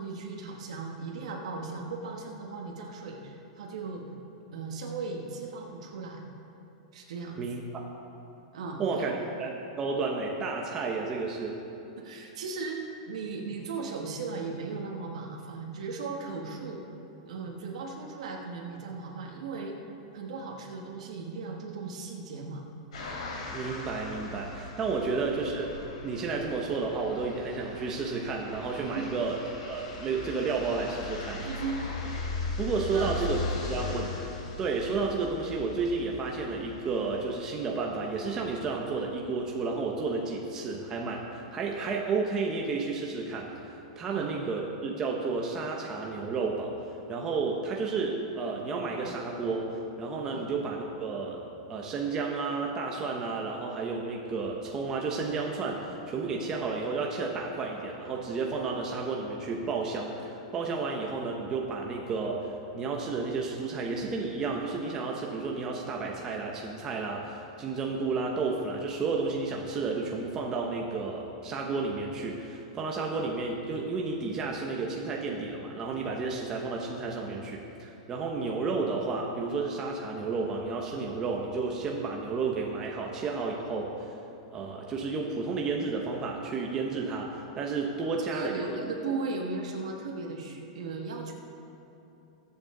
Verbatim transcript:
你去炒香，一定要爆香，不爆香的话，你加水，它就呃香味激发不出来，是这样。明白。啊、嗯。哇，感觉高端的大菜呀，这个是。其实你你做熟悉了也没有那么麻烦，只是说口述，呃，嘴巴说出来可能比较麻烦，因为很多好吃的东西一定要注重细节嘛。明白明白，但我觉得就是你现在这么说的话，我都已经很想去试试看，然后去买一个呃那这个料包来试试看。不过说到这个皮夹我对，说到这个东西，我最近也发现了一个就是新的办法，也是像你这样做的一锅出，然后我做了几次，还蛮还还 OK， 你也可以去试试看。它的那个是叫做沙茶牛肉堡，然后它就是呃你要买一个砂锅，然后呢你就把那个。呃，生姜啊、大蒜啊，然后还有那个葱啊，就生姜串，全部给切好了以后，要切的大块一点，然后直接放到那砂锅里面去爆香。爆香完以后呢，你就把那个你要吃的那些蔬菜，也是跟你一样，就是你想要吃，比如说你要吃大白菜啦、芹菜啦、金针菇啦、豆腐啦，就所有东西你想吃的，就全部放到那个砂锅里面去。放到砂锅里面，就因为你底下是那个青菜垫底了嘛，然后你把这些食材放到青菜上面去。然后牛肉的话，比如说是沙茶牛肉堡，你要吃牛肉，你就先把牛肉给买好、切好以后，呃，就是用普通的腌制的方法去腌制它，但是多加了一个。你的部位有没有什么特别的需呃要求？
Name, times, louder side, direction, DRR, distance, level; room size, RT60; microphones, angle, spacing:
voice 1, 0.0-4.1 4.5-6.2 6.9-7.4 8.5-9.1 12.0-16.8 17.2-19.8 20.1-22.7 28.9-29.2 31.3-31.8 32.9-33.5 44.1-44.3 50.3-50.5 88.0-91.3, right 4 dB, 70° right, 0 dB, 1.4 m, -37 dB
voice 2, 7.4-7.8 8.8-11.6 23.5-25.7 26.0-29.4 29.6-31.5 32.6-33.4 33.7-34.2 34.6-46.7 47.1-51.4 51.7-62.5 62.7-84.2 84.5-88.5, right 4 dB, 15° right, -1 dB, 0.7 m, -32 dB
sound 1, 22.9-39.1, left 2 dB, 80° left, 3.2 m, -39 dB
20.5 x 8.0 x 3.8 m, 2.9 s
supercardioid pair, 175°, 4 cm